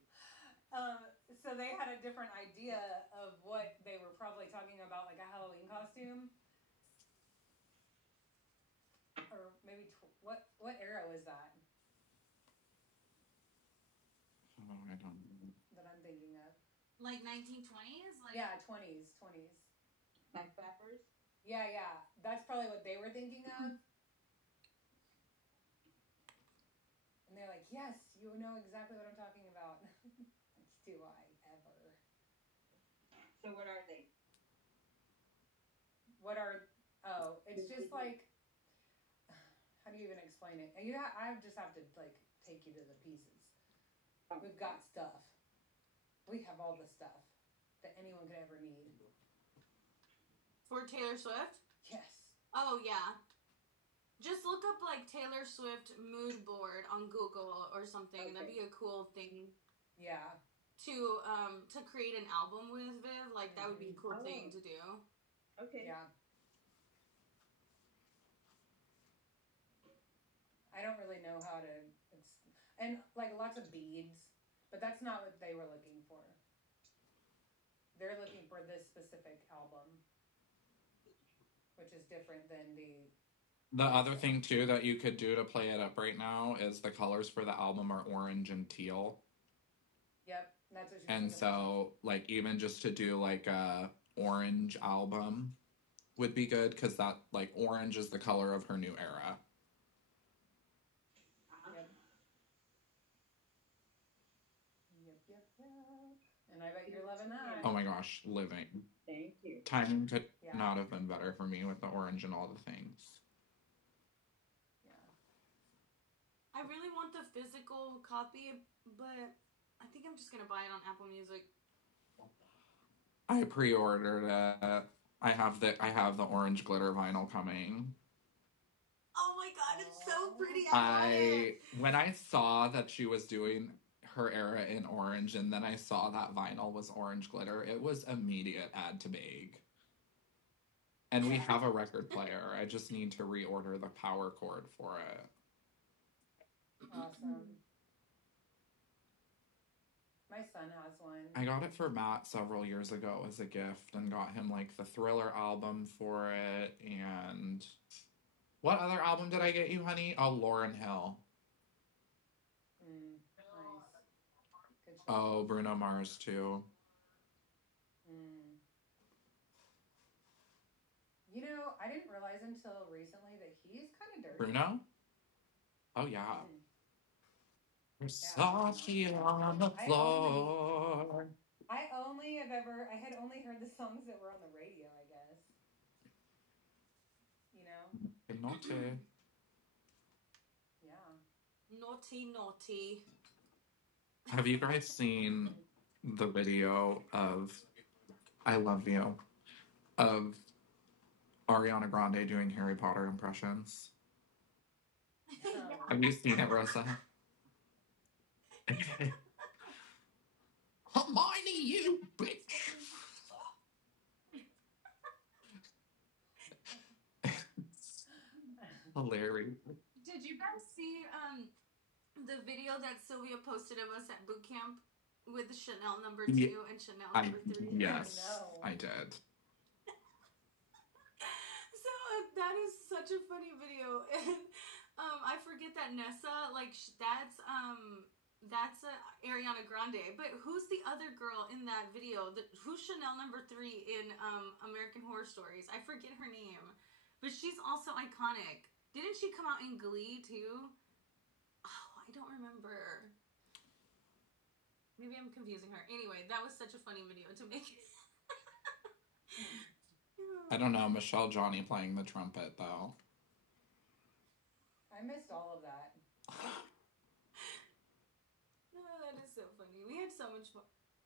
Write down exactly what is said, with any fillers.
Um, so they had a different idea of what they were probably talking about, like a Halloween costume. Or maybe, tw- what what era was that? Oh, I don't know. That I'm thinking of. Like nineteen twenties? Like yeah, twenties, twenties. Like flappers? Yeah, yeah. That's probably what they were thinking of. And they're like, yes, you know exactly what I'm talking about. Do I ever? So what are they? What are, oh, it's just like, how do you even explain it? You ha- I just have to like take you to the pieces. We've got stuff. We have all the stuff that anyone could ever need. For Taylor Swift? Yes. Oh, yeah. Just look up like Taylor Swift mood board on Google or something. Okay. That'd be a cool thing. Yeah. To um to create an album with Viv, like that would be a cool oh. thing to do. Okay. Yeah. I don't really know how to. It's and like lots of beads, but that's not what they were looking for. They're looking for this specific album, which is different than the. The other thing too that you could do to play it up right now is the colors for the album are orange and teal. Yep. That's what and so, like, even just to do, like, a orange album would be good, because that, like, orange is the color of her new era. Yep. Yep, yep, yep. And I bet you're loving that. Oh, my gosh, living. Thank you. Timing could yeah. not have been better for me with the orange and all the things. Yeah. I really want the physical copy, but... I think I'm just going to buy it on Apple Music. I pre-ordered it. I have the I have the orange glitter vinyl coming. Oh my god, it's so pretty. I, I it. When I saw that she was doing her era in orange and then I saw that vinyl was orange glitter, it was immediate add to bag. And we have a record player. I just need to reorder the power cord for it. Awesome. My son has one. I got it for Matt several years ago as a gift and got him, like, the Thriller album for it. And what other album did I get you, honey? Oh, Lauryn Hill. Mm, nice. Good job. Oh, Bruno Mars, too. Mm. You know, I didn't realize until recently that he's kind of dirty. Bruno? Oh, yeah. Mm. Versace yeah. on the floor. I only, I only have ever, I had only heard the songs that were on the radio, I guess. You know? Naughty. Yeah. Naughty, naughty. Have you guys seen the video of I Love You? Of Ariana Grande doing Harry Potter impressions? Um, Have you seen it, Rosa? Hermione, you bitch! Hilarious. Did you guys see um the video that Sylvia posted of us at boot camp with Chanel number two yeah, and Chanel I, number three? Yes, no. I did. So uh, that is such a funny video, and um I forget that Nessa, like that's um. That's uh, Ariana Grande, but who's the other girl in that video? The, who's Chanel number three in um, American Horror Stories? I forget her name, but she's also iconic. Didn't she come out in Glee too? Oh, I don't remember. Maybe I'm confusing her. Anyway, that was such a funny video to make. I don't know. Michelle Johnny playing the trumpet though. I missed all of that. Oh, that is so funny. We had so much fun.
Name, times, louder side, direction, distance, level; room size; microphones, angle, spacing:
voice 1, 0.1-6.3 9.3-11.5 15.7-16.5 18.3-19.5 21.4-23.8 27.3-29.9 30.8-31.9 36.2-36.6 37.0-38.1 39.3-39.6 39.8-42.1 42.4-43.2 44.4-45.3 46.3-47.2 47.8-48.9 51.8-52.3 60.0-60.4 63.4-64.0 65.8-66.1 70.7-74.3 74.7-76.3 77.9-80.0 81.8-83.1 83.8-84.0 90.3-90.4 90.7-91.7 101.7-101.8 104.9-106.1 106.5-107.7 110.4-110.7 114.8-115.1 129.7-130.6 141.2-141.6 146.9-147.6 150.3-151.4 162.8-163.2 163.5-163.8 164.9-165.4 168.0-168.6 171.3-174.6 176.2-176.6 178.2-180.5 181.7-185.4 187.5-187.9 190.8-191.2 195.3-195.6 205.4-206.0 218.1-218.9 227.8-228.7 259.4-259.7 264.9-265.9, right 1 dB, 10° left, 1.0 m, -50 dB
voice 2, 14.6-15.5 83.7-89.1 91.1-93.9 94.2-95.5 96.2-99.4 107.6-108.8 109.7-110.2 110.5-113.1 122.2-122.3 123.3-124.9 125.2-127.9 130.7-133.8 134.0-139.6 141.1-145.3 151.3-158.0 158.6-161.2 163.4-163.9 165.1-166.7 174.4-174.8 175.9-176.5 178.0-181.3 188.0-189.0 194.3-195.5 196.0-197.7 198.4-199.6 200.0-200.4 201.5-203.9 205.9-206.9 208.7-209.1 209.6-209.9 210.9-213.5 215.5-215.6 216.7-216.8 217.2-217.5 217.8-217.9 219.0-219.7 226.3-226.5 227.1-228.3 228.6-229.2 260.5-262.9 266.3-266.7, left 6 dB, 80° left, 0.4 m, -36 dB
voice 3, 17.0-18.4 23.6-23.7 50.7-51.5 52.5-53.2 54.2-59.5 60.8-65.0 116.5-118.6 118.9-119.3 119.8-121.4 129.1-131.8 141.2-141.4 142.1-142.2 142.5-142.6 146.8-147.6 188.5-189.0 191.7-193.0 194.3-194.4 205.3-207.0 208.5-209.0 209.4-209.8 212.7-212.9 214.3-214.5 215.0-215.1 216.4-216.5 218.3-218.6 220.0-221.5 222.2-224.8 225.3-227.8 230.9-238.1 238.4-248.6 248.9-250.7 251.6-253.1 255.0-258.9 259.3-259.7 260.2-261.0 267.3-267.7 268.7-270.6, right 6 dB, 70° right, 0.5 m, -44 dB
voice 4, 20.3-21.0 32.7-32.8 33.1-34.1 37.5-38.1 44.3-44.8 48.1-48.2 58.2-58.5 64.1-64.5 65.6-65.9 69.8-70.0 78.3-78.4 101.2-102.2 106.9-107.0 107.3-107.7 109.1-109.6, right 2 dB, 25° right, 0.6 m, -51 dB
5.1 x 2.8 x 2.5 m
head